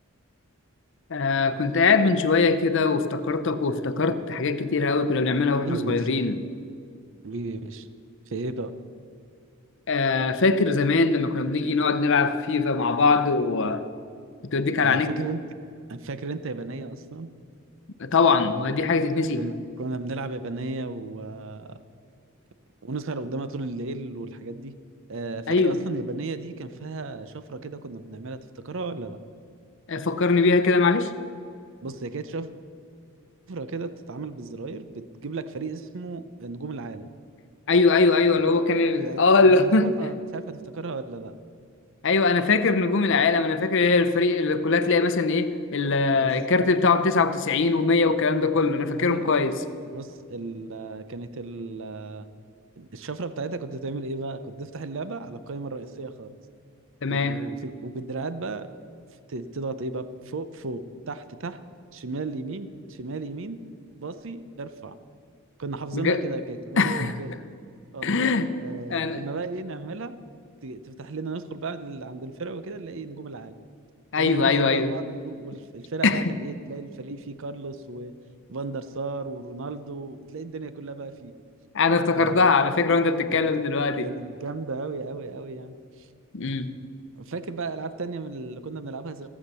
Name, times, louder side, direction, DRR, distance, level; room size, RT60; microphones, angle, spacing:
voice 1, 1.1-6.4 9.9-13.8 14.5-15.1 18.0-19.4 25.5-25.8 29.9-31.1 37.7-39.9 42.0-49.6 57.0-57.4 65.9-66.2 66.8-67.1 68.0-68.5 68.9-69.2 74.1-74.9 76.0-76.2 81.7-84.1 86.3-86.7, left 4 dB, 60° left, 10 dB, 0.7 m, -21 dB
voice 2, 5.6-6.1 7.2-7.9 8.3-8.7 14.8-15.4 15.9-17.3 19.4-21.8 22.8-24.8 25.1-29.2 31.8-32.5 33.5-37.1 38.5-38.6 39.0-41.3 46.1-46.3 49.0-49.3 49.9-52.3 52.8-56.3 57.1-58.7 59.3-61.6 61.9-63.6 64.0-65.0 65.6-67.3 67.9-70.2 70.6-73.5 74.2-78.1 78.5-81.3 82.1-82.5 83.3-83.4 84.0-86.1 87.1-89.3, right 3 dB, 65° right, 12 dB, 0.7 m, -35 dB
16.0 x 7.3 x 6.8 m, 2.3 s
head